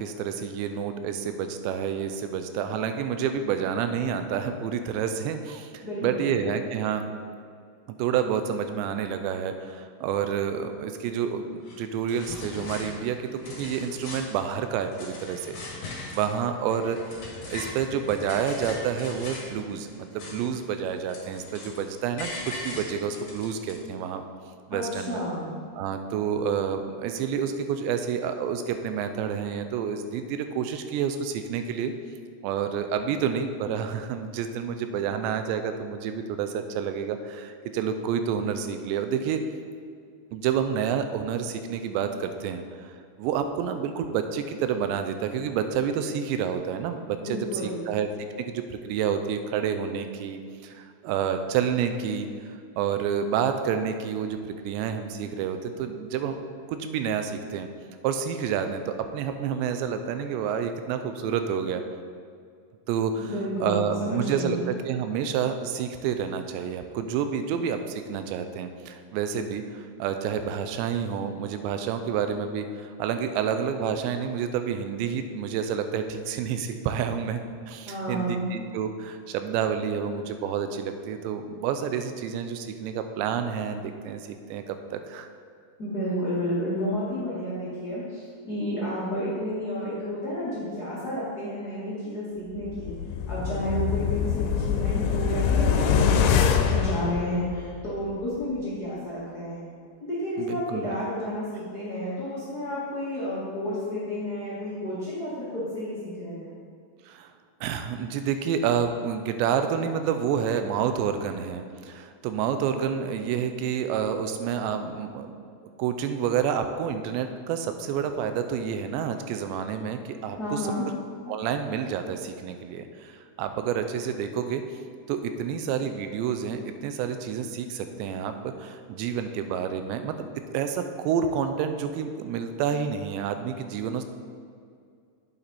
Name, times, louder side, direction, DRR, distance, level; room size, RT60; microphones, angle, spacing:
voice 1, 0.0-7.1 7.9-15.8 16.1-24.2 24.7-25.2 25.8-31.9 32.4-39.4 40.3-48.1 48.4-54.4 54.6-56.4 56.7-57.7 58.0-61.8 62.9-63.3 63.6-85.3 100.4-100.9 107.1-107.3 107.6-115.3 115.8-120.7 121.3-124.6 125.1-134.0, right 7 dB, 85° right, 8 dB, 2.8 m, -29 dB
voice 2, 5.8-6.4 24.7-25.5 47.2-47.9 63.1-64.6 77.8-78.5 85.8-92.9 93.3-99.7 100.1-106.5 120.4-120.8, equal, 65° left, -10 dB, 0.9 m, -31 dB
sound 1, 11.6-11.7 12.1-12.9 13.3-14.4 14.8-16.3 16.7-19.5 19.9-20.6 20.9-21.8 22.2-23.7, left 2 dB, 50° left, 2.1 m, -39 dB
sound 2, 92.7-97.9 98.2-98.3, left 7 dB, 90° left, 2.8 m, -24 dB
8.4 x 7.2 x 4.2 m, 2.2 s
omnidirectional pair, 5.0 m